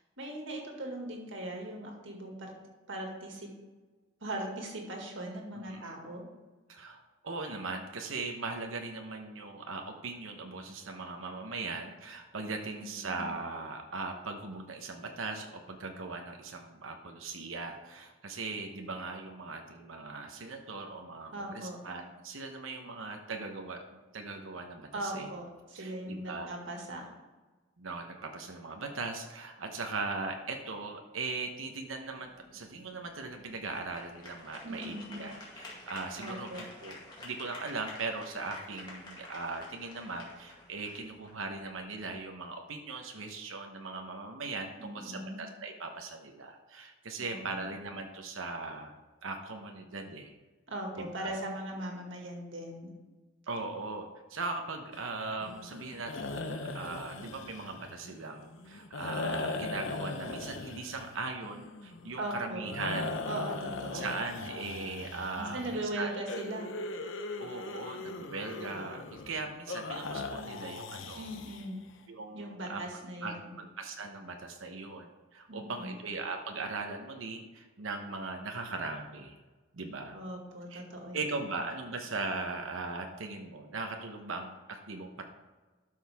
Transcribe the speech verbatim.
May naitutulong din kaya yung aktibong parti partisip partisipasyon ng mga Mhm. tao? Oo naman, kasi mahalaga rin naman yung, ah, opinyon o boses ng mga mamamayan pagdating sa, ah, paghubog ng isang batas o paggagawa ng isang, ah, pulisiya. Kasi 'di ba nga yung mga ating mga senador o mga Opo. congressman, sila naman yung mga tagagawa tagagawa ng batas, eh, Opo, sila 'di yung ba? nagpapasa. No, nagpapasa ng mga batas at saka eto, eh, titignan naman sa tingin ko naman talagang pinag-aaralan nilang ma maigi Mm. 'yan. Ah, siguro Opo. hindi ko lang alam pero sa aking, ah, tingin naman, eh, kinukuha rin naman nila yung mga opinyon, suhestiyon ng mga mamamayan tungkol sa Mm. batas na ipapasa nila. Kasi para rin naman 'to sa, ah, komunidad, eh, Opo, 'di para ba? sa mga mamamayan din. Oo, tsaka kapag, um, sabihin natin, ah, 'di ba may mga batas silang, ah, ginagawa na minsan hindi sang-ayon yung Opo. karamihan, Oo, kung totoo. saan, eh, Minsan ah, minsan nagwewelga sila. oo, nagwewelga, kaya minsan minumuspon nila yung ano, Mm. Yung yung, ah, batas na pagpa yun. pagpasa ng batas na iyon upang Mm. ito'y, ah, pag-aralan muli ng mga nakakarami, 'di ba? Opo, totoo Eh, ikaw yan. ba, ano ba sa, ah, tingin mo, nakakatulong ba ang aktibong par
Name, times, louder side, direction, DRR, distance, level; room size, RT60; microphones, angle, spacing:
voice 1, 0.0-2.5 2.9-3.5 4.2-6.2 12.7-13.3 21.3-21.8 24.9-27.1 34.6-35.2 36.2-36.6 44.8-45.4 47.2-47.7 50.7-52.9 62.2-62.6 63.3-64.2 65.4-66.7 71.2-71.8 72.3-73.5 75.5-76.0 80.1-81.3, right 1 dB, 70° right, 0 dB, 2.1 m, -39 dB
voice 2, 5.6-6.0 6.7-25.3 25.7-26.5 27.8-48.9 49.2-50.3 51.0-51.4 53.5-63.2 63.9-66.1 67.4-71.3 72.1-79.3 79.7-80.2 80.7-80.8 81.1-85.2, right 3 dB, 90° right, 4 dB, 1.0 m, -39 dB
sound 1, 32.0-42.1, left 1 dB, 20° left, 2.2 m, -50 dB
sound 2, 54.9-71.9, left 3 dB, 70° left, 0.8 m, -40 dB
12.0 x 6.3 x 3.6 m, 1.3 s
head